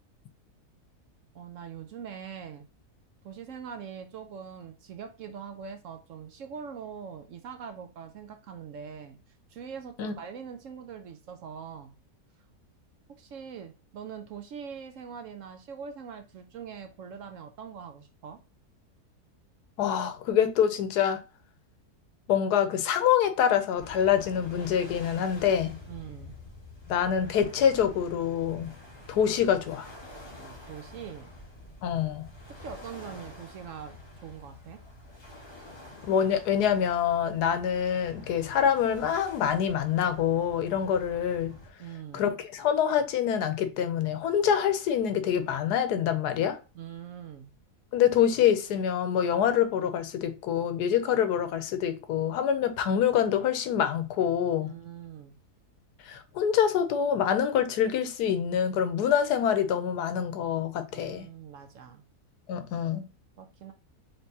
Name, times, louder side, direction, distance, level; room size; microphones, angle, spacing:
voice 1, 1.3-2.7 3.2-9.2 9.5-12.0 13.2-18.4 25.9-26.3 30.4-31.3 32.5-33.9 34.2-34.8 41.8-42.3 46.7-47.5 54.7-55.4 60.9-62.0 63.4-63.7, right 7 dB, 65° right, 0.9 m, -42 dB
voice 2, 19.8-21.2 22.3-25.8 26.9-28.7 29.1-29.9 31.8-32.3 36.0-41.6 42.1-46.6 47.9-54.8 56.0-61.3 62.5-63.1, left 9 dB, 90° left, 1.2 m, -26 dB
sound 1, 23.8-41.7, left 1 dB, 20° left, 1.0 m, -48 dB
4.4 x 3.3 x 2.7 m
omnidirectional pair, 1.7 m